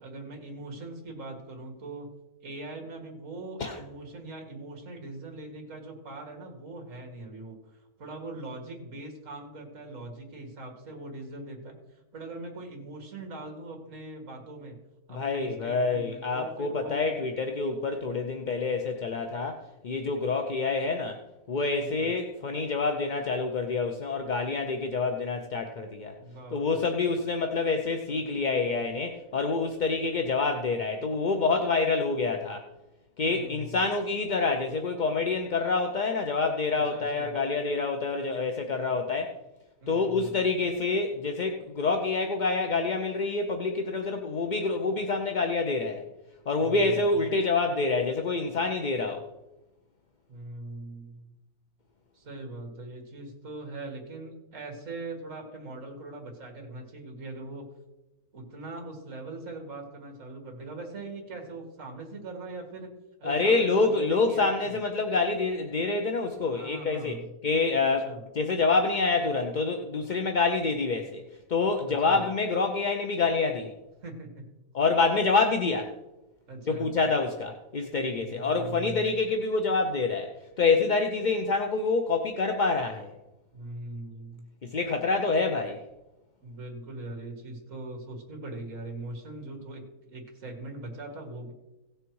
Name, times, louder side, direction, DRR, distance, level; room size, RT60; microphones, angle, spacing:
voice 1, 0.0-2.1 2.4-14.8 15.1-17.2 21.7-22.1 26.1-26.8 33.2-33.8 36.7-37.3 39.8-40.4 46.6-47.0 50.3-51.3 52.1-57.6 58.3-64.7 66.5-67.3 67.9-68.2 71.8-72.2 74.0-74.5 76.5-76.9 78.2-79.1 83.5-84.5 86.4-91.5, right 2 dB, 55° right, 2 dB, 2.3 m, -41 dB
voice 2, 15.1-21.2 21.5-26.1 26.5-32.6 33.2-39.3 39.9-46.0 46.5-49.3 63.2-67.2 67.4-68.1 68.3-71.2 71.5-73.7 74.7-75.9 76.7-80.3 80.6-83.1 84.6-85.8, left 3 dB, 45° left, 4 dB, 0.6 m, -27 dB
16.5 x 6.6 x 4.7 m, 1.0 s
omnidirectional pair, 1.6 m